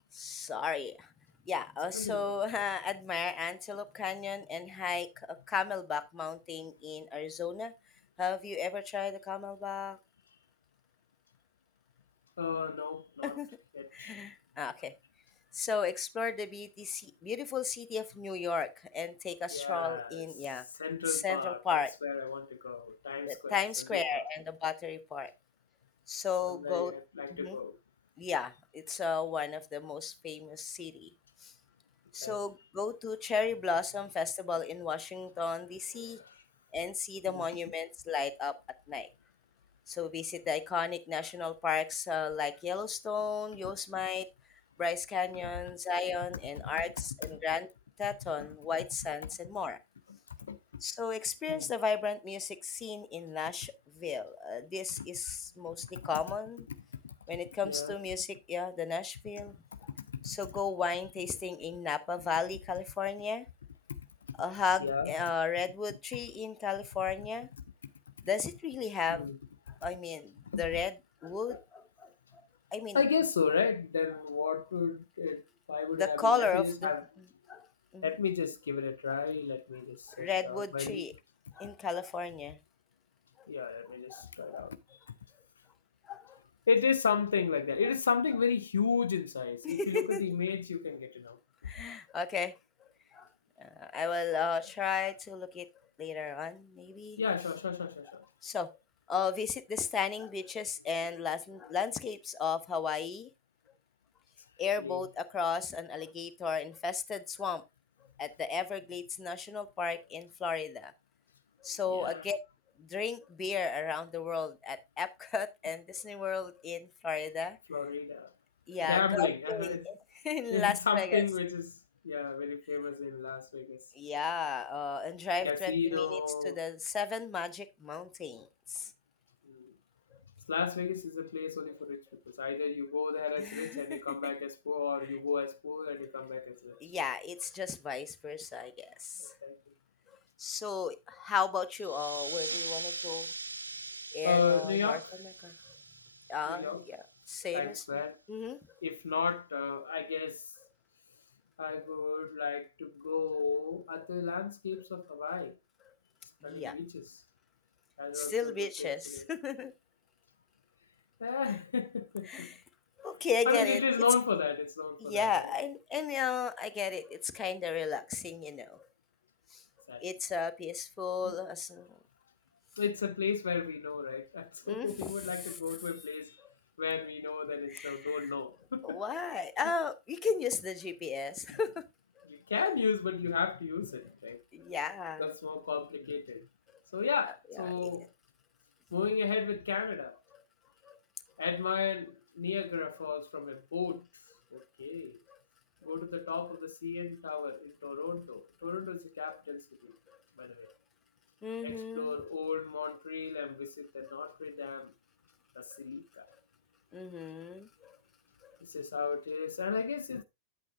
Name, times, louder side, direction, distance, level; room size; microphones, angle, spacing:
voice 1, 0.1-1.1 1.5-7.7 8.2-10.0 13.2-13.5 13.9-14.9 15.5-20.6 21.1-21.9 23.3-25.3 26.1-26.9 27.3-27.6 28.2-31.1 31.4-31.5 32.1-36.2 36.7-38.5 38.9-39.1 39.9-44.3 44.8-47.7 48.0-49.8 50.8-56.7 57.3-59.5 60.2-63.4 64.4-67.5 68.2-69.3 69.8-70.9 71.2-72.1 72.7-73.0 76.0-76.9 77.5-77.7 77.9-78.1 79.1-79.2 80.1-81.1 81.6-82.6 84.1-84.6 86.1-86.4 89.6-90.2 91.7-92.5 93.1-93.3 93.6-95.6 96.0-97.2 98.4-98.7 99.1-103.3 104.6-107.6 108.2-110.9 111.6-112.4 112.8-117.6 118.7-119.9 120.2-121.2 123.9-126.2 126.6-128.9 133.4-134.0 136.8-139.3 140.4-143.3 144.1-145.0 145.4-145.5 146.3-147.0 147.3-147.8 148.3-148.6 156.4-156.8 158.1-159.7 162.3-162.6 163.0-163.8 165.0-168.9 169.5-169.6 170.0-171.9 174.7-175.6 177.7-178.3 178.8-181.8 184.5-185.2 187.8-187.9 190.8-191.0 195.3-195.4 200.6-200.7 201.4-202.1 206.9-208.0 208.4-208.5, left 6 dB, 25° left, 0.9 m, -35 dB
voice 2, 1.9-2.3 12.4-13.4 13.7-14.2 19.5-20.2 20.5-23.6 23.9-24.2 26.5-27.8 32.2-32.5 36.0-36.4 37.3-37.4 48.4-48.5 50.5-50.6 51.5-51.7 55.0-55.1 55.8-56.2 57.0-57.1 57.6-58.0 60.2-60.4 64.8-65.1 69.1-69.4 70.5-70.6 71.5-71.6 72.9-75.4 75.7-77.0 78.0-81.1 83.5-85.0 86.7-91.4 97.2-98.2 104.8-105.1 111.9-112.3 117.7-118.3 118.8-119.9 120.5-121.8 122.0-123.8 125.4-126.6 129.5-129.7 130.5-136.9 139.2-139.6 144.2-145.2 146.5-146.8 147.3-148.2 148.8-150.6 151.6-155.6 156.4-157.2 158.0-159.2 161.2-162.5 163.5-165.5 169.9-170.0 171.2-171.3 172.8-176.4 176.8-179.0 181.5-181.6 182.3-184.4 185.2-186.4 186.9-188.1 188.9-190.2 191.4-194.2 194.5-195.2 195.8-199.9 200.4-200.7 201.6-204.9 205.6-206.3 208.6-210.2, left 6 dB, 70° left, 0.4 m, -33 dB
sound 1, 141.8-147.0, right 3 dB, 80° right, 0.5 m, -41 dB
9.5 x 8.4 x 2.6 m
figure-of-eight pair, 90°, 0 cm